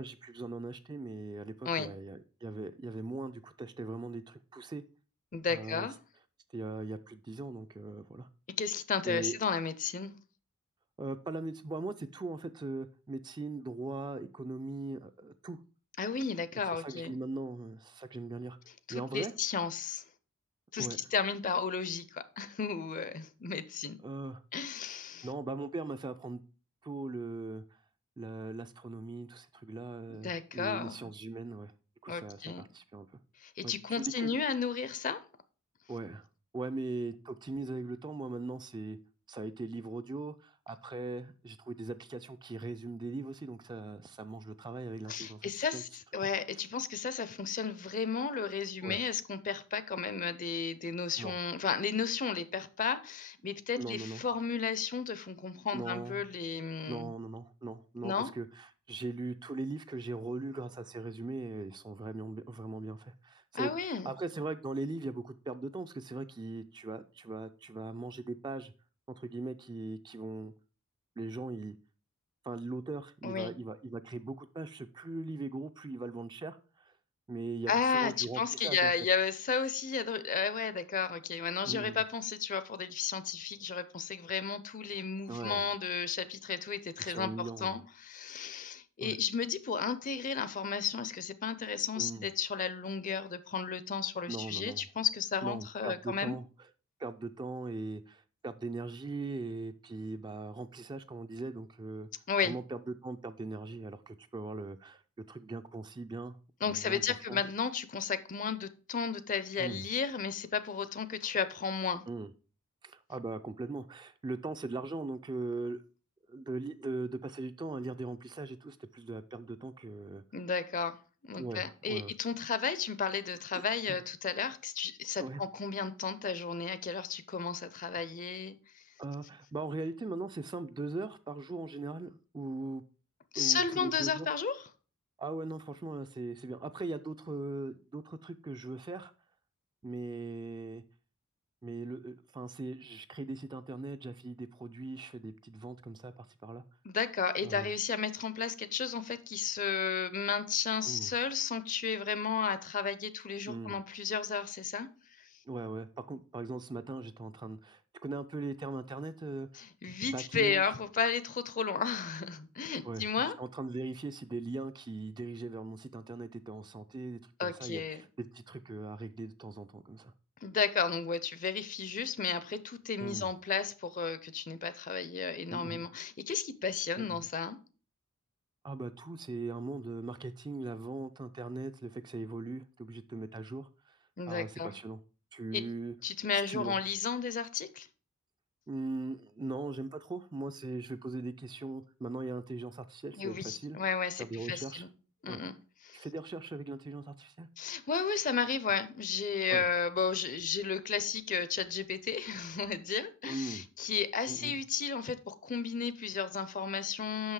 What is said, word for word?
J'ai plus besoin d'en acheter, mais à l'époque, Oui. ouais, il y a il y avait il y avait moins, du coup, tu achetais vraiment des trucs poussés. Heu, D'accord. c c'était il y a il y a plus de dix ans, donc heu, voilà. Et qu'est-ce qui t'intéressait Et dans la médecine? Heu, pas la médeci bah, moi, c'est tout en fait, heu, médecine, droit, économie, heu, tout. Ah oui, Et c'est d'accord, ça que je lis OK. maintenant, heu, c'est ça que j'aime bien lire. Et en Toutes les vrai sciences, tout ce qui se ouais. termine par ologie quoi ou heu, médecine. Heu, non, bah, mon père m'a fait apprendre tôt le la l'astronomie, tous ces trucs-là, heu, les les D'accord. sciences humaines, ouais. Du coup, ça OK. ça a participé un peu. Et Ouais, tu tu dès que continues à nourrir ça? Ouais, ouais, mais tu optimises avec le temps. Moi, maintenant, c'est ça a été livre audio. Après, j'ai trouvé des applications qui résument des livres aussi, donc ça ça mange le travail avec l'intelligence Et ça artificielle, ces c trucs-là. ouais, et tu penses que ça, ça fonctionne vraiment le résumé? Ouais. Est-ce qu'on perd pas quand même, heu, des des notions Non. enfin, les notions, on les perd pas, mais peut-être Non, les non, non. formulations te font comprendre un peu Non. les, mmh Non, non, non, non, non, parce non? que j'ai lu tous les livres que j'ai relus grâce à ces résumés et ils sont vraiment b vraiment bien faits. Ah C'est oui? après, c'est vrai que dans les livres, il y a beaucoup de perte de temps parce que c'est vrai qui tu vas tu vas tu vas manger des pages, entre guillemets, qui qui vont les gens, ils enfin, l'auteur, il va Oui. il va il va créer beaucoup de pages, parce que plus le livre est gros, plus il va le vendre cher. Mais il y a souvent Ah, du tu penses qu'il y remplissage, en a il y fait. a ça aussi, il y a de ah ouais, d'accord, OK. Ouais, non, j'y aurais pas Mmh. pensé, tu vois, pour des livres scientifiques. J'aurais pensé que vraiment tous les Ouais. mouvements de chapitres et tout étaient Ils très sont ennuyants, importants. ouais. Ouais. Et je me dis pour intégrer l'information, est-ce que c'est pas intéressant aussi Mmh. d'être sur la longueur, de prendre le temps sur le Non, non, sujet? non. Tu penses que ça Non, rentre, heu, perte de quand même? temps perte de temps et perte d'énergie et puis, bah, remplissage comme on disait, donc heu, Oui. vraiment perte de temps, perte d'énergie alors que tu peux avoir le le truc bien concis, bien, Donc heu, ça veut bien dire que construit. maintenant tu consacres moins de temps de ta vie à Mmh. lire, mais c'est pas pour autant que tu apprends moins? Mmh. Ah bah, complètement. Le temps, c'est de l'argent, donc heu, de li de de passer du temps à lire des remplissages et tout, c'était plus de la perte de temps que D'accord, OK. ouais, ouais, Et ouais. et ton travail, tu me parlais de travail, heu, tout à l'heure, que tu ça te prend Ouais. combien de temps de ta journée? À quelle heure tu commences à travailler? Heu, bah, en réalité, maintenant, c'est simple, deux heures par jour en général ou ou tous Seulement les deux deux heures par jours. jour? Ah ouais, non, franchement, là, c'est c'est bien. Après, il y a d'autres, heu, d'autres trucs que je veux faire, mais mais le, heu, enfin, c'est je crée des sites internet, j'affilie des produits, je fais des petites ventes comme ça, par-ci par-là. D'accord, et tu as Heu réussi à mettre en place quelque chose, en fait, qui se maintient Mmh. seul, sans que tu aies vraiment à travailler tous les jours pendant Mmh. plusieurs heures, c'est ça? Ouais, ouais. Par contre, par exemple, ce matin, j'étais en train de tu connais un peu les termes internet, heu, Vite fait, hein, backlink? faut pas aller trop, trop loin. Ouais, Dis-moi? j'étais en train de vérifier si des liens qui dirigeaient vers mon site internet étaient en santé, des trucs comme ça. Il y a OK. des petits trucs, heu, à régler de temps en temps comme ça. D'accord, donc ouais, tu vérifies juste, mais après tout est mis en Mmh. place pour, heu, que tu n'aies pas travaillé, heu, Mmh énormément. mh. Et qu'est-ce qui te Mmh passionne dans mh. ça? Ah bah, tout, c'est un monde, heu, marketing, la vente, internet, le fait que ça évolue, tu es obligé de te mettre à jour. Ah, c'est D'accord. passionnant. Et Tu tu te mets à jour en stimulant. lisant des articles? Mmh, non, j'aime pas trop. Moi, c'est je vais poser des questions. Maintenant, il y a l'intelligence artificielle, c'est Oui, facile, ouais, ouais, c'est faire des plus facile. recherches. Mmh Ouais. mh. Tu fais des recherches avec l'intelligence artificielle? Ouais, ouais, ça m'arrive, ouais. J'ai, Ouais. heu, bon, j'ai j'ai le classique, heu, ChatGPT, on va dire, Mmh. qui est Mmh assez mh. utile, en fait, pour combiner plusieurs informations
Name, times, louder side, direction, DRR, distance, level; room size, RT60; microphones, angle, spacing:
voice 1, 0.0-4.8 5.5-5.9 6.5-8.3 9.0-9.4 11.0-15.6 16.6-18.6 18.9-19.3 20.8-21.1 24.0-24.4 24.9-26.4 26.8-27.6 28.2-31.7 32.0-33.1 33.6-34.4 35.9-36.2 36.5-39.0 39.3-45.8 48.8-49.0 51.2-51.3 53.8-54.2 55.7-56.2 56.9-68.7 69.1-70.5 71.2-71.8 72.4-76.9 77.3-78.9 81.6-82.0 85.3-85.7 87.0-87.8 89.0-89.2 92.0-92.3 94.3-94.8 95.4-96.4 97.0-102.1 102.4-105.0 105.3-107.4 109.6-109.9 112.1-112.3 112.8-115.8 116.3-120.2 121.4-122.1 123.5-124.0 125.2-125.4 129.0-132.8 133.4-134.3 135.2-139.1 139.8-140.8 141.6-146.6 147.4-147.7 150.8-151.1 153.5-153.8 155.5-159.7 160.0-160.6 162.8-170.1 173.0-173.3 175.5-175.9 177.0-177.3 178.6-184.0 184.3-185.0 185.3-185.9 186.3-186.8 188.7-193.8 194.2-194.9 195.3-195.4 195.9-197.5 199.5-199.7 203.2-203.6 204.3-204.5, right 3 dB, 20° right, 10 dB, 0.3 m, -40 dB
voice 2, 5.3-5.9 8.6-10.1 16.0-17.1 18.9-20.0 20.7-24.0 24.5-25.3 30.1-31.0 32.1-32.6 33.4-35.2 45.1-57.1 58.0-58.3 63.5-64.1 73.2-73.5 77.7-96.4 102.3-102.6 106.6-112.0 120.3-121.0 121.3-128.6 133.3-134.6 146.8-154.9 155.2-155.3 159.6-163.3 167.4-168.0 170.4-177.6 184.2-184.8 185.5-185.6 186.0-187.9 193.2-194.9 195.2-195.5 195.8-196.1 197.6-207.3, left 6 dB, 40° left, 15 dB, 0.5 m, -33 dB
6.2 x 5.6 x 4.7 m, 0.37 s
head